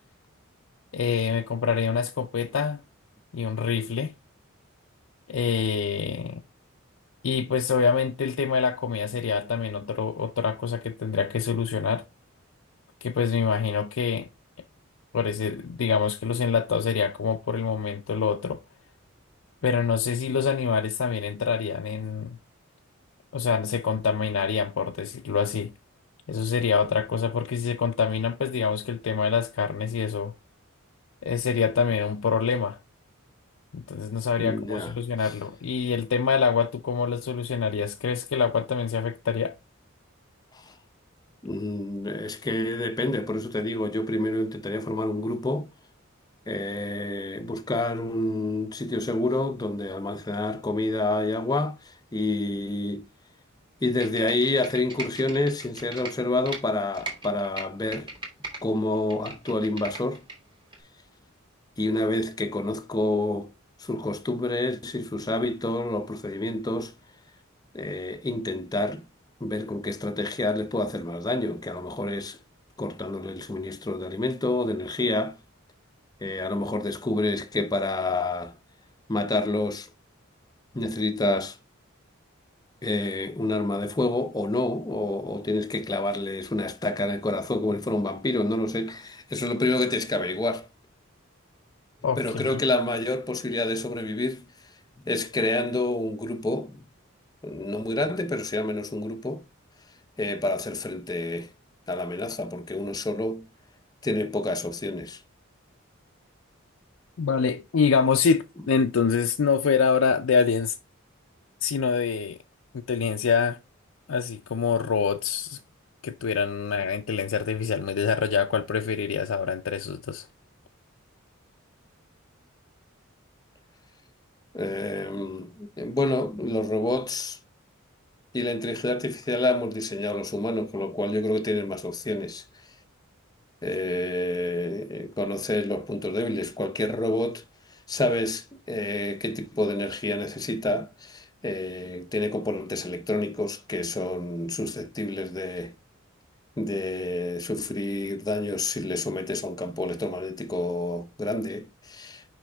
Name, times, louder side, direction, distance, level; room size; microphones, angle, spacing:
voice 1, 0.9-2.8 3.3-4.1 5.3-6.4 7.2-12.0 13.0-14.3 15.1-18.6 19.6-22.4 23.3-25.7 26.3-30.3 31.2-32.8 33.7-39.5 92.0-92.2 92.5-92.6 107.2-110.7 111.6-112.4 112.9-113.6 114.1-115.6 116.0-120.3, left 6 dB, 75° left, 0.4 m, -25 dB
voice 2, 34.4-35.0 35.2-35.3 40.5-40.7 41.4-45.7 46.5-53.0 53.8-58.1 58.6-60.2 61.8-63.5 63.8-66.9 67.7-69.0 69.4-72.4 72.8-75.4 76.2-78.5 79.1-79.9 80.7-81.6 82.8-90.7 92.2-94.4 95.1-96.8 97.4-99.4 100.2-101.5 101.9-103.5 104.0-105.2 124.5-127.4 128.3-132.4 133.6-137.4 137.9-145.7 146.6-152.2, left 2 dB, 20° left, 0.5 m, -28 dB
Computer keyboard, 53.8-56.6 56.9-58.6 58.9-60.3 60.7-60.8, right 2 dB, 25° right, 1.8 m, -38 dB
6.1 x 5.1 x 3.4 m
head